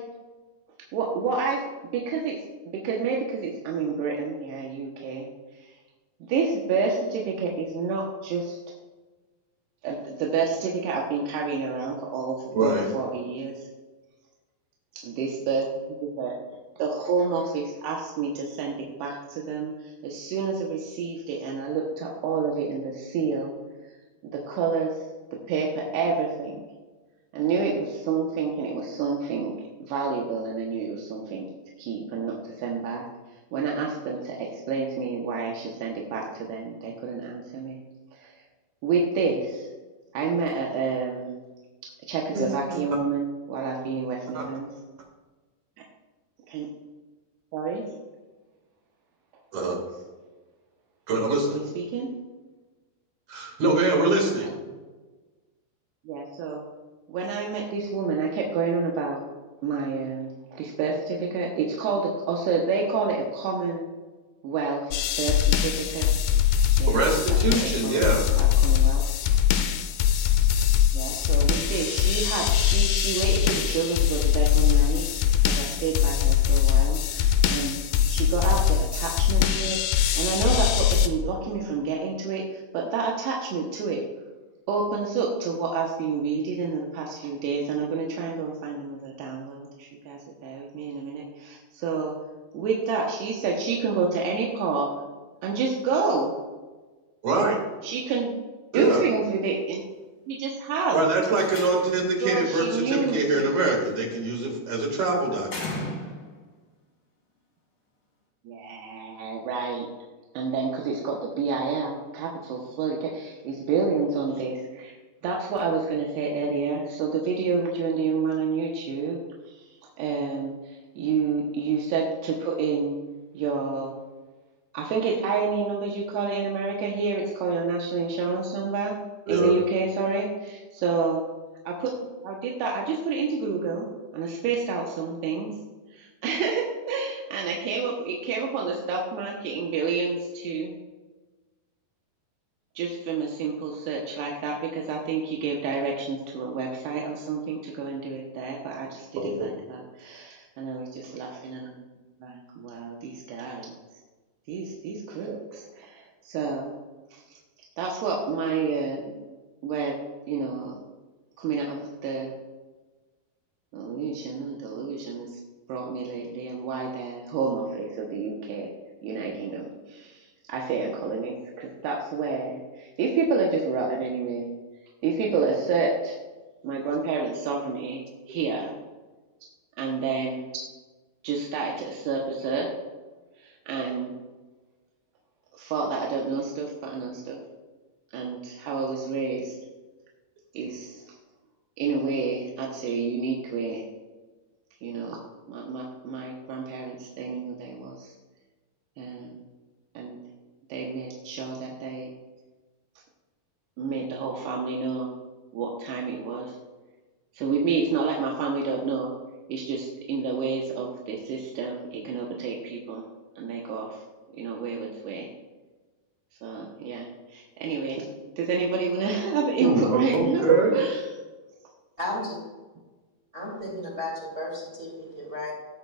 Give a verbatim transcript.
what what I've because it's because maybe because it's I'm in Britain, yeah, U K. This birth certificate is not just uh, the birth certificate I've been carrying around for over over Right. forty years. This birth certificate, the Home Office asked me to send it back to them. As soon as I received it and I looked at all of it and the seal, the colours, the paper, everything, I knew it was something and it was something valuable and I knew it was something to keep and not to send back. When I asked them to explain to me why I should send it back to them, they couldn't answer me. With this, I met a, um, a Czechoslovakian woman while I've been in West Midlands. Can, sorry? Uh, go ahead, I'm Are listening. you speaking? No, go ahead, we're listening. Hello? Yeah, so when I met this woman, I kept going on about my um, this birth certificate. It's called, a, also they call it a Commonwealth birth certificate. Yeah, restitution, yeah. Commonwealth. Yeah, so with this, she had, she, she waited for the children to go to bed one night, and I stayed by her for a while, and she got out the attachment to it, and I know that's what has been blocking me from getting to it, but that attachment to it opens up to what I've been reading in the past few days, and I'm going to try and go and find another download, if you guys will bear with me in a minute. So with that, she said she can go to any court and just go. Right. She can do Yeah. things with it. She just has. Right, that's like an authenticated so birth certificate here in America. They can use it as a travel document. Yeah, right. And then because it's got the B I L capitals as well, it get, it's billions on this. That's what I was going to say earlier. So the video with you and the young man on YouTube, um, you you said to put in your, I think it's I N E numbers you call it in America. Here it's called your national insurance number in yeah. the U K, sorry. So I put, I did that. I just put it into Google and I spaced out some things. And I came up, it came up on the stock market in billions too. Just from a simple search like that, because I think you gave directions to a website or something to go and do it there, but I just did okay. it like that. And I was just laughing and I was like, wow, these guys, these these crooks. So that's what my, um, where, you know, coming out of the illusion and delusion has brought me lately, and why the Home Office of the U K, United Kingdom, I say a colonies, because that's where these people are just rotten anyway. These people assert my grandparents' sovereignty here and then just started to assert, assert and thought that I don't know stuff, but I know stuff. And how I was raised is, in a way, I'd say a unique way. You know, my my, my grandparents, they knew who they was. Um, and they made sure that they made the whole family know what time it was. So with me, it's not like my family don't know. It's just in the ways of the system, it can overtake people and they go off, you know, wayward's way. So, yeah. Anyway, does anybody want to have input right okay. now? I'm just, I'm thinking about your birth certificate, right?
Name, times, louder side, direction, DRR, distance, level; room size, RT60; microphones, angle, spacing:
voice 1, 0.9-1.6 1.9-2.4 2.7-5.3 5.5-5.7 6.3-8.6 9.8-13.7 14.9-16.3 16.8-23.5 24.2-25.0 25.3-26.6 27.3-29.5 29.9-31.5 31.8-33.1 33.5-37.8 38.1-38.4 38.8-39.7 40.1-41.3 42.1-44.7 46.5-46.7 47.5-47.9 51.5-52.1 54.4-54.5 56.1-56.6 57.1-59.2 59.6-63.9 64.4-66.1 66.8-67.0 67.3-68.1 68.4-69.0 70.9-77.8 78.1-79.8 80.2-84.0 84.7-92.1 92.5-94.9 95.4-96.3 97.8-98.4 98.7-99.8 100.3-101.0 102.2-103.4 108.4-109.9 110.3-115.0 115.2-119.2 119.5-119.6 120.0-123.0 123.3-123.9 124.7-128.9 129.3-131.2 131.7-133.9 134.1-135.6 135.9-140.8 142.8-151.8 152.2-153.7 154.5-156.7 157.1-157.4 157.8-159.2 159.6-160.0 160.3-160.7 161.4-162.3 163.7-165.4 165.7-168.7 169.0-174.5 175.0-176.2 176.6-178.7 179.8-180.4 181.2-182.7 183.4-184.1 185.5-187.4 188.1-189.6 190.5-191.2 191.8-193.8 194.8-195.2 195.5-198.1 199.0-199.3 199.9-200.2 200.7-202.1 203.8-205.1 205.5-206.6 207.3-209.1 209.5-213.0 213.4-214.0 214.3-215.3 216.4-218.1 218.4-221.1, right 5 dB, 85° right, -1 dB, 3.1 m, -29 dB
voice 2, 12.5-12.9 42.4-42.5 42.7-43.0 44.3-44.5 49.5-49.8 51.1-51.6 53.3-54.5 66.9-68.2 97.2-97.6 98.7-99.0 100.9-105.5 129.3-129.5 149.2-149.5 219.6-220.8, right 2 dB, 70° right, 0 dB, 3.8 m, -24 dB
sound 1, 64.9-81.1, left 9 dB, 85° left, 2.5 m, -22 dB
Slam, 101.1-102.2 103.7-104.1 105.5-106.4, left 1 dB, 60° left, 4.2 m, -36 dB
voice 3, 222.0-222.4 223.3-225.5, left 1 dB, 20° right, -5 dB, 2.3 m, -33 dB
17.5 x 8.0 x 2.4 m, 1.2 s
omnidirectional pair, 4.6 m